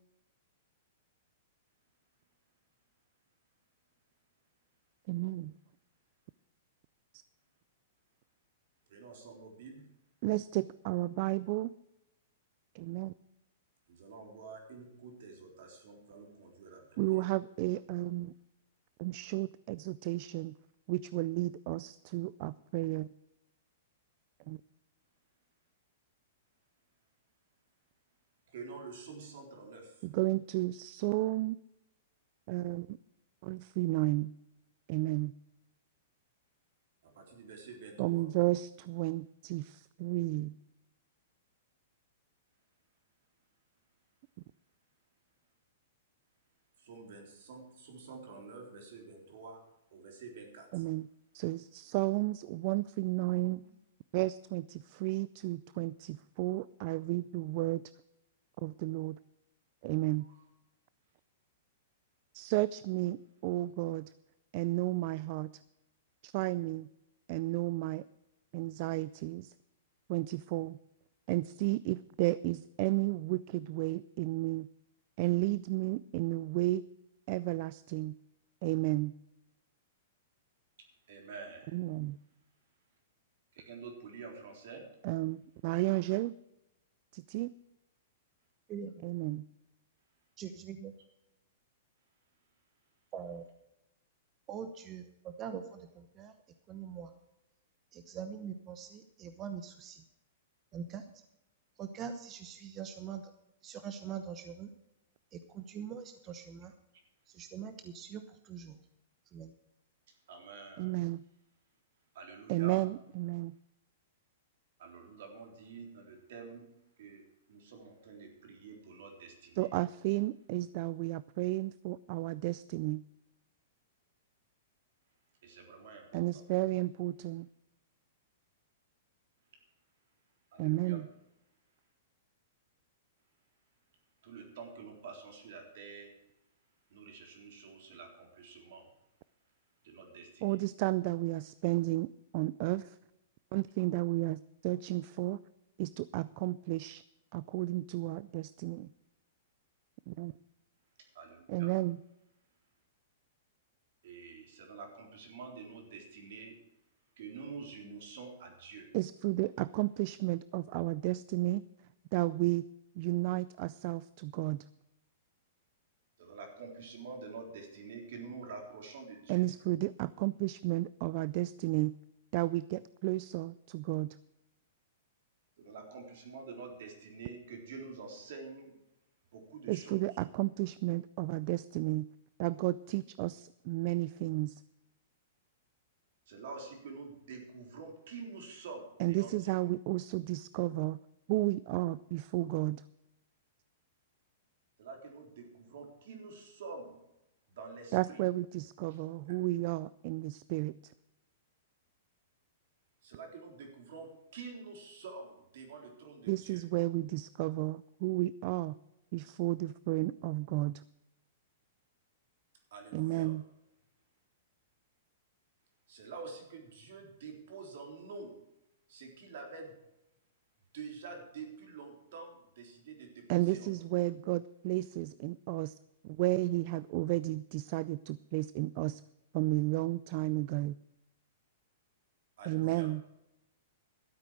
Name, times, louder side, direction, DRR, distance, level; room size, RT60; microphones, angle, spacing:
voice 1, 5.1-5.5 10.2-11.7 12.7-13.1 17.0-18.3 19.0-20.5 20.9-23.1 24.5-24.6 30.0-31.6 32.5-33.0 33.4-34.3 34.9-35.3 38.0-40.6 50.7-51.1 51.3-53.6 54.1-57.8 58.6-59.2 59.8-60.3 62.3-64.1 64.5-65.5 66.2-66.9 67.3-68.0 68.5-69.5 70.1-70.8 71.3-74.7 75.2-76.9 77.3-78.1 78.6-79.1 81.7-82.2 85.0-86.3 87.1-87.5 89.0-89.4 110.8-111.2 112.5-113.6 119.6-123.0 126.1-127.5 130.6-131.1 140.4-143.0 143.5-145.4 145.8-147.0 147.3-148.9 150.1-150.3 151.5-152.0 158.9-161.6 162.1-162.7 163.0-164.7 169.3-171.9 172.3-174.1 179.7-182.1 182.4-184.6 189.0-191.0 191.3-192.8 197.9-200.9 206.3-208.8 209.1-210.8 212.9-213.4 223.3-225.8 226.0-229.0 229.3-230.8 232.5-233.0, right 18 dB, 45° right, 18 dB, 0.4 m, -32 dB
voice 2, 8.9-9.9 13.9-17.3 28.5-30.1 37.0-38.3 46.8-49.6 49.9-50.8 53.6-53.7 60.2-60.4 80.8-81.8 83.5-84.9 110.1-111.0 112.1-112.8 114.8-116.7 117.0-117.2 117.5-119.7 125.4-126.4 130.5-131.1 134.2-136.1 136.9-138.9 139.8-140.6 151.0-151.7 154.0-156.6 157.2-158.9 166.2-169.4 175.6-178.8 179.3-180.0 186.3-189.6 194.8-197.0 197.5-198.2 203.0-206.6 212.7-213.3 215.9-218.3 218.9-219.7 220.7-223.7 232.4-232.9, right 4 dB, 65° right, 2 dB, 3.8 m, -48 dB
voice 3, 88.7-89.0 90.4-90.9 93.1-93.5 94.5-96.3 96.7-97.1 97.9-100.0 100.7-101.2 101.8-103.3 103.6-104.7 105.3-106.7 107.3-108.8 109.3-109.5, right 7 dB, 30° right, 8 dB, 0.9 m, -43 dB
12.5 x 8.4 x 6.4 m, 0.88 s
hypercardioid pair, 135°, 0 cm